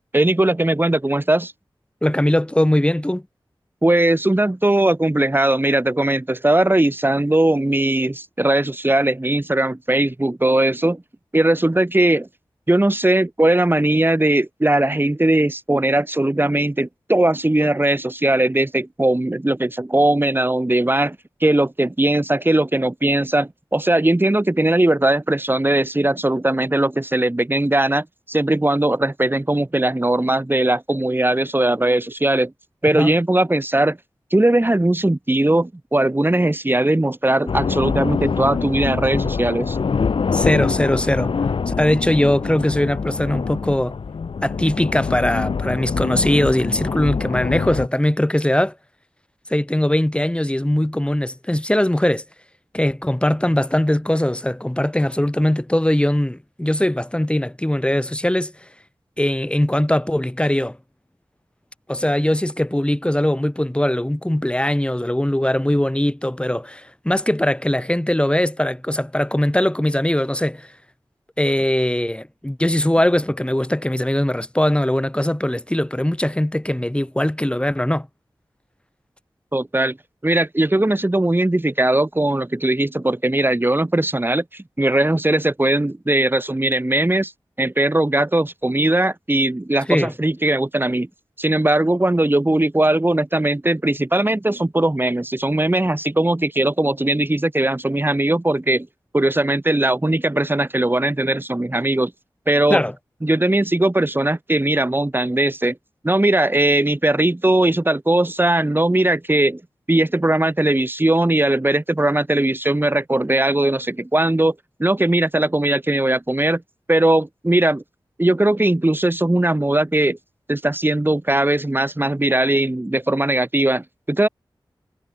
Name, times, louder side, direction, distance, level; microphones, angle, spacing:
voice 1, 0.1-1.5 3.8-11.0 11.3-12.3 12.7-21.2 21.4-32.5 32.8-34.0 34.3-39.8 79.5-80.0 80.2-87.3 87.6-91.1 91.4-98.9 99.1-102.1 102.5-102.8 103.2-105.8 106.0-109.6 109.9-114.5 114.8-116.6 116.9-117.8 118.2-120.2 120.5-124.3, right 1 dB, 25° right, 2.5 m, -19 dB
voice 2, 2.0-3.2 32.9-33.1 40.3-41.4 41.7-44.0 44.4-48.7 49.5-52.2 52.7-58.5 59.2-60.8 61.9-70.7 71.4-78.1 89.9-90.1 102.7-102.9, left 1 dB, 10° left, 2.8 m, -20 dB
sound 1, 37.5-47.9, left 5 dB, 90° left, 1.2 m, -24 dB
cardioid pair, 50°, 9 cm